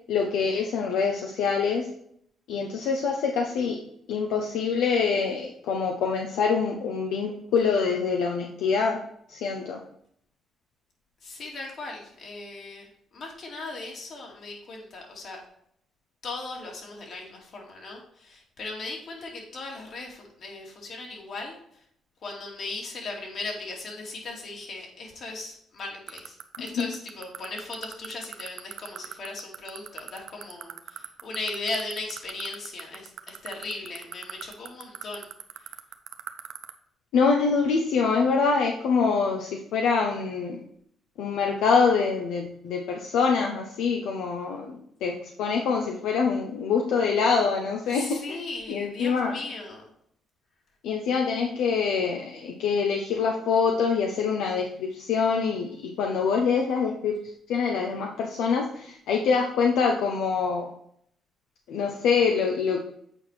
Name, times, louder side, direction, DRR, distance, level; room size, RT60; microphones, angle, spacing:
voice 1, 0.1-1.9 2.5-3.8 4.1-9.0 9.3-9.8 26.8-26.9 37.1-40.6 41.2-44.7 45.0-48.4 48.7-49.4 50.8-57.2 57.5-60.7 61.7-62.9, left 5 dB, 85° left, 1 dB, 0.8 m, -25 dB
voice 2, 11.2-15.4 16.2-21.6 22.2-35.3 35.6-35.7 47.9-49.8, left 3 dB, 55° left, -1 dB, 2.4 m, -37 dB
sound 1, 26.1-36.7, right 10 dB, 70° right, 0.6 m, -36 dB
8.0 x 4.5 x 4.4 m, 0.68 s
cardioid pair, 90°, 0 cm